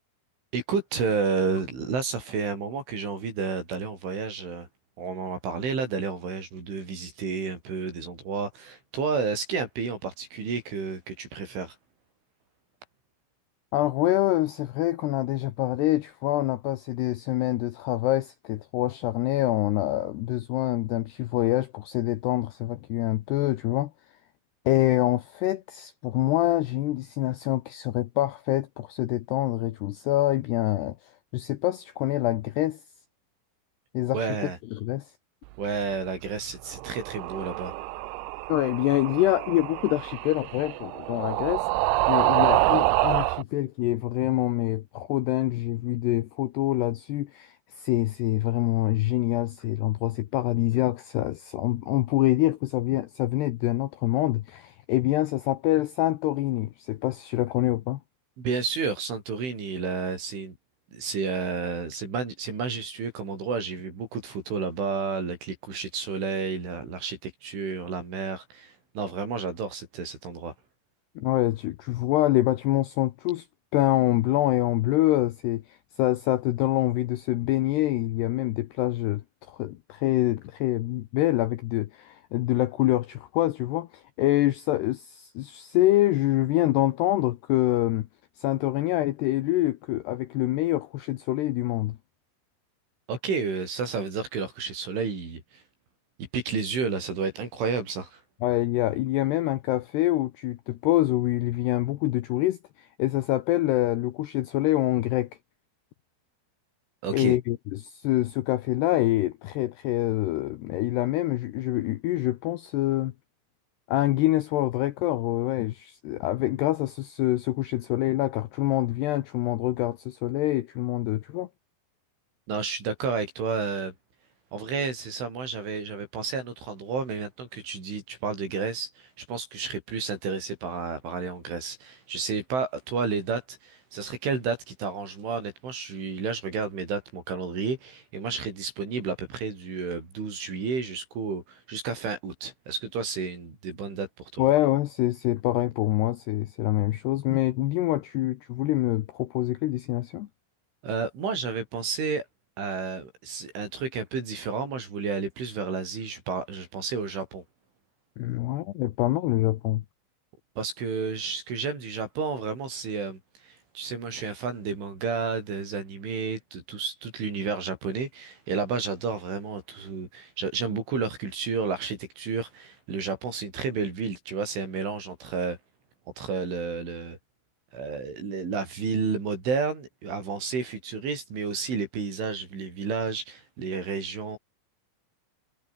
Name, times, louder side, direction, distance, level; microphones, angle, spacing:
voice 1, 0.5-4.7 5.0-11.8 34.1-34.6 35.6-37.7 58.4-60.6 60.9-70.5 93.1-95.6 96.3-98.2 107.0-107.4 122.5-123.9 124.5-144.5 150.8-152.3 152.6-157.4 160.6-175.6 176.2-177.2 177.7-184.4, right 5 dB, 65° right, 9.8 m, -31 dB
voice 2, 13.7-23.9 24.7-31.0 31.3-32.8 33.9-35.1 38.5-41.7 42.1-58.0 71.2-73.5 73.7-79.2 79.5-88.1 88.4-92.0 98.4-105.3 107.1-113.1 113.9-121.5 144.4-150.3 158.2-159.8, left 16 dB, 80° left, 2.4 m, -25 dB
sound 1, 36.7-43.4, right 22 dB, 85° right, 2.7 m, -26 dB
omnidirectional pair, 5.9 m